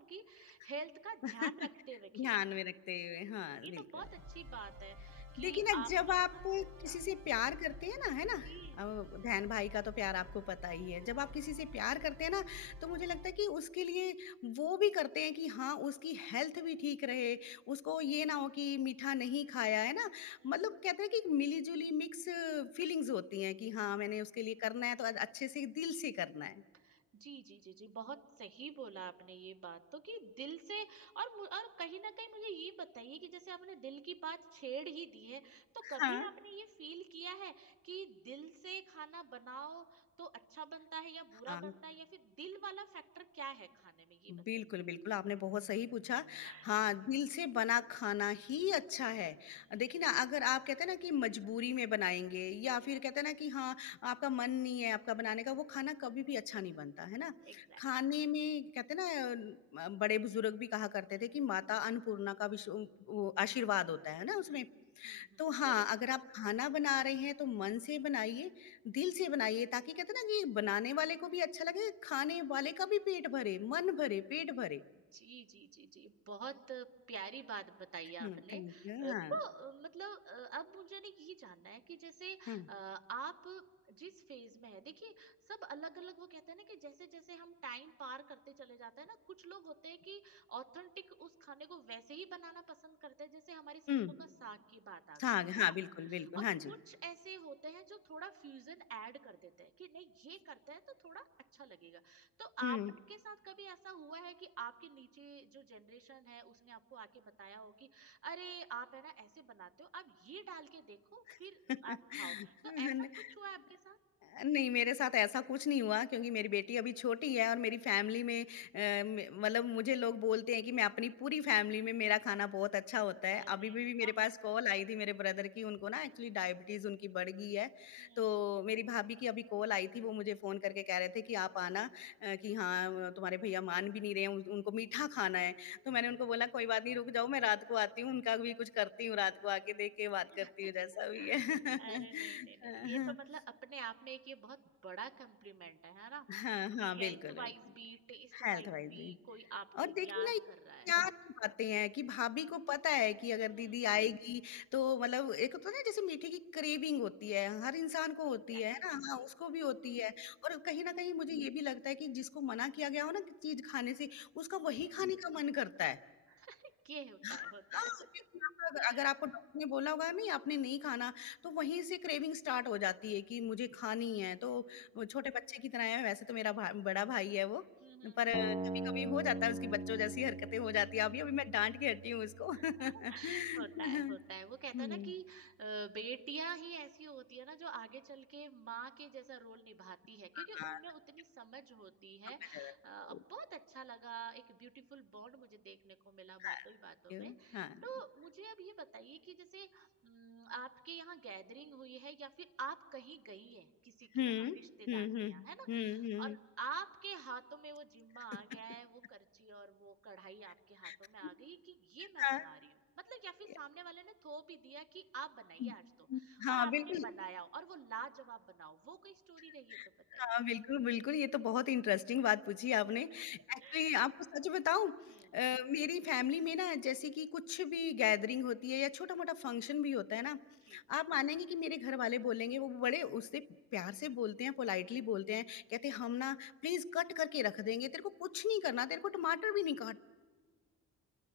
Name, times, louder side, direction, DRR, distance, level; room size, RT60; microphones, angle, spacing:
voice 1, 0.0-2.4 3.1-7.0 8.4-8.8 10.7-11.5 20.4-20.6 23.9-24.0 26.7-44.6 46.4-46.7 57.4-57.8 61.4-61.5 64.4-65.8 75.1-94.0 94.4-95.7 96.3-101.3 101.5-112.9 113.4-114.0 123.3-124.2 125.9-126.3 128.0-128.3 140.3-140.5 140.9-141.5 141.8-150.9 153.5-153.8 158.3-158.8 159.5-159.9 164.5-164.8 166.4-167.9 168.7-169.1 174.7-175.0 177.8-178.4 182.5-212.6 213.0-215.8 216.2-219.8 220.1-220.2 222.9-223.0 223.6-223.9 230.7-230.8, right 5 dB, 50° right, 6 dB, 1.7 m, -48 dB
voice 2, 2.1-3.8 5.4-26.6 35.8-36.3 41.5-41.7 44.3-64.7 65.0-74.8 78.2-79.3 82.5-82.7 93.9-94.1 95.2-96.7 102.6-102.9 111.3-111.4 111.7-113.3 114.2-143.1 146.3-147.5 148.3-149.2 149.8-150.4 150.8-166.0 167.2-168.0 168.4-177.6 178.0-178.6 178.8-184.2 184.7-185.1 190.4-190.8 192.5-192.7 193.0-193.2 196.4-196.7 197.1-197.8 204.1-204.6 204.9-206.4 210.8-211.0 212.2-212.4 215.6-215.7 216.1-217.0 219.7-230.4 230.7-233.4 233.7-240.0, left 11 dB, 75° left, 13 dB, 1.0 m, -36 dB
sound 1, 4.0-13.3, left 1 dB, 85° right, 4.2 m, -51 dB
sound 2, 178.3-184.3, right 3 dB, 20° right, 0.9 m, -43 dB
28.5 x 24.5 x 7.2 m, 1.5 s
cardioid pair, 90°, 30 cm